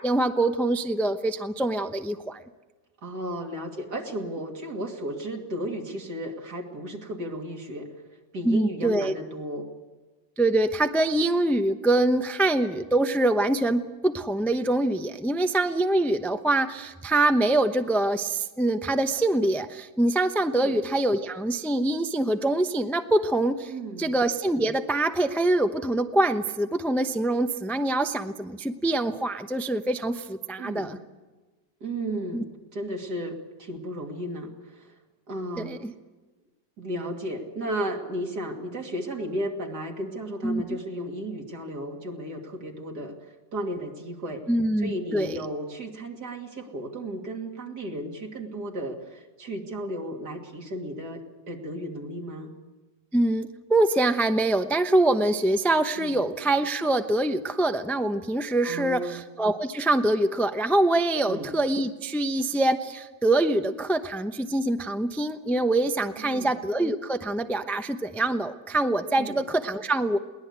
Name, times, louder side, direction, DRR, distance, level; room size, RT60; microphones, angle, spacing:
voice 1, 0.0-2.4 8.4-9.1 10.4-23.7 24.0-31.0 32.3-32.4 35.6-35.9 40.4-40.6 44.5-45.4 53.1-70.2, right 2 dB, ahead, 8 dB, 0.4 m, -24 dB
voice 2, 3.0-7.9 8.3-9.7 20.6-20.8 23.7-24.1 30.6-31.1 31.8-32.4 32.7-34.9 35.3-35.7 36.8-44.4 44.8-52.5 56.0-56.2 58.6-59.2 61.2-61.5 66.2-66.5 69.2-69.4, right 1 dB, 65° right, 2 dB, 3.1 m, -34 dB
22.0 x 19.0 x 8.2 m, 1.2 s
omnidirectional pair, 1.8 m